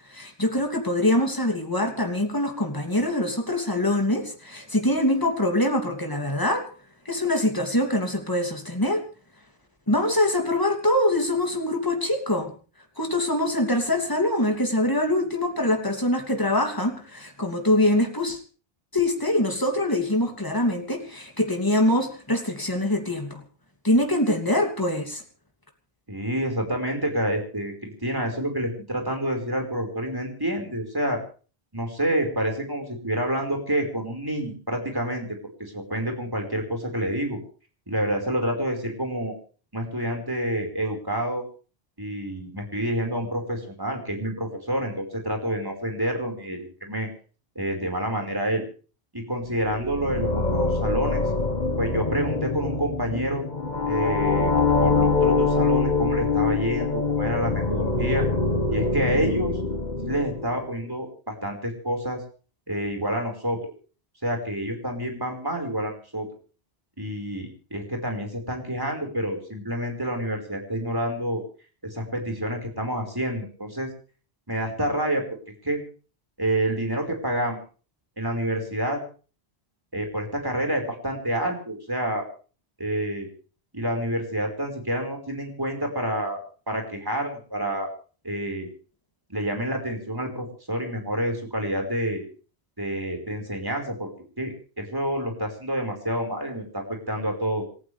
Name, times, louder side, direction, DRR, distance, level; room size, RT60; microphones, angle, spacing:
voice 1, 0.1-6.6 7.0-9.0 9.9-12.5 13.0-18.4 18.9-23.4 23.8-25.2, left 1 dB, 20° left, 4 dB, 2.9 m, -24 dB
voice 2, 26.1-31.2 31.7-35.3 35.6-37.4 37.9-39.3 39.7-41.5 42.0-47.1 47.6-48.6 49.1-51.2 51.8-53.4 53.9-54.5 54.8-58.2 58.7-59.5 60.0-62.2 62.7-63.6 64.2-66.3 67.0-71.4 71.8-73.9 74.5-75.2 75.6-75.8 76.4-77.6 78.2-79.0 79.9-82.2 82.8-83.3 83.7-87.9 88.2-88.7 89.3-92.3 92.8-94.1 94.4-97.6, right 1 dB, 20° right, 2 dB, 5.1 m, -28 dB
sound 1, 49.5-60.7, left 3 dB, 45° left, 1.9 m, -24 dB
28.5 x 14.5 x 3.5 m, 0.38 s
omnidirectional pair, 1.1 m